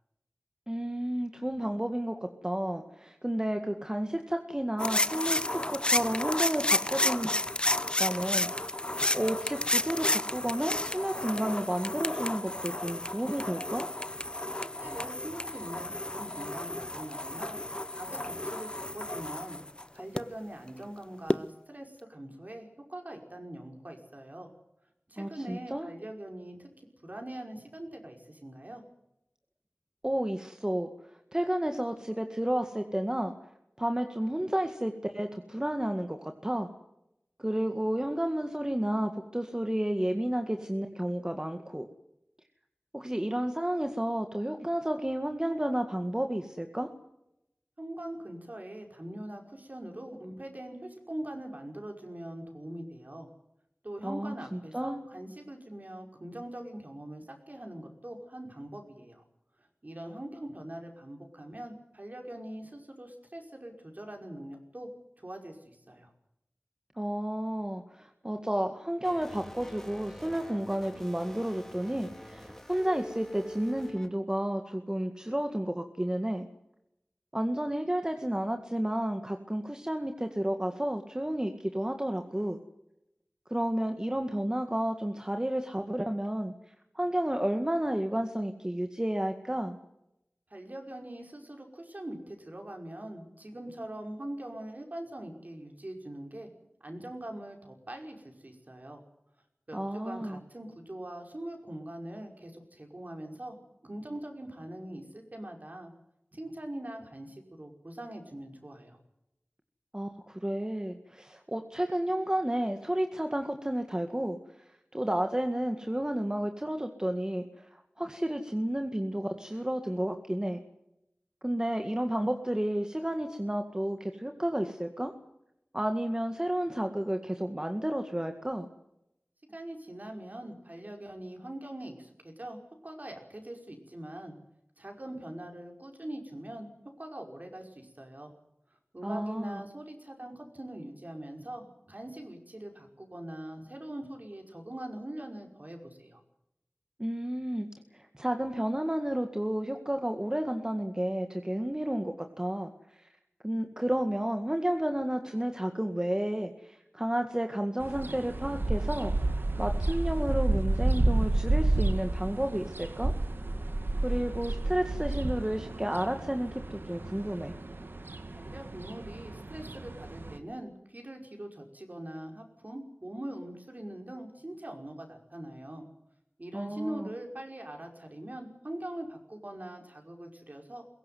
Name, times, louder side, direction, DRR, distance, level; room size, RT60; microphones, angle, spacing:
voice 1, 0.7-7.3 8.0-8.8 9.1-13.9 25.2-25.9 30.0-30.9 31.3-33.3 33.8-36.7 37.4-41.9 42.9-46.9 54.0-55.0 67.0-76.5 77.3-82.6 83.5-86.5 87.0-89.8 99.7-100.4 109.9-120.6 121.4-125.1 125.7-128.7 139.0-139.6 147.0-147.7 147.9-153.1 153.4-159.1 159.6-163.1 164.0-167.5 176.5-177.1, right 1 dB, 20° right, 5 dB, 1.9 m, -31 dB
sound 1, 4.8-20.2 21.3-21.4, left 1 dB, 30° left, 0.8 m, -31 dB
voice 2, 14.6-17.6 17.9-19.6 19.9-24.5 25.1-26.7 27.0-28.8 47.8-53.3 53.8-59.2 59.6-64.9 65.2-66.1 90.5-96.5 96.8-99.0 99.7-103.6 103.8-105.9 106.3-109.0 129.5-134.4 134.8-136.7 137.0-138.3 138.9-146.2 168.3-175.9 176.4-180.8, right 1 dB, 50° right, 3 dB, 5.5 m, -42 dB
sound 2, 69.0-74.1, equal, 10° left, 3.0 m, -45 dB
sound 3, 157.8-170.4, right 2 dB, 80° right, 1.6 m, -31 dB
22.5 x 16.5 x 9.5 m, 0.84 s
wide cardioid pair, 50°, 4 cm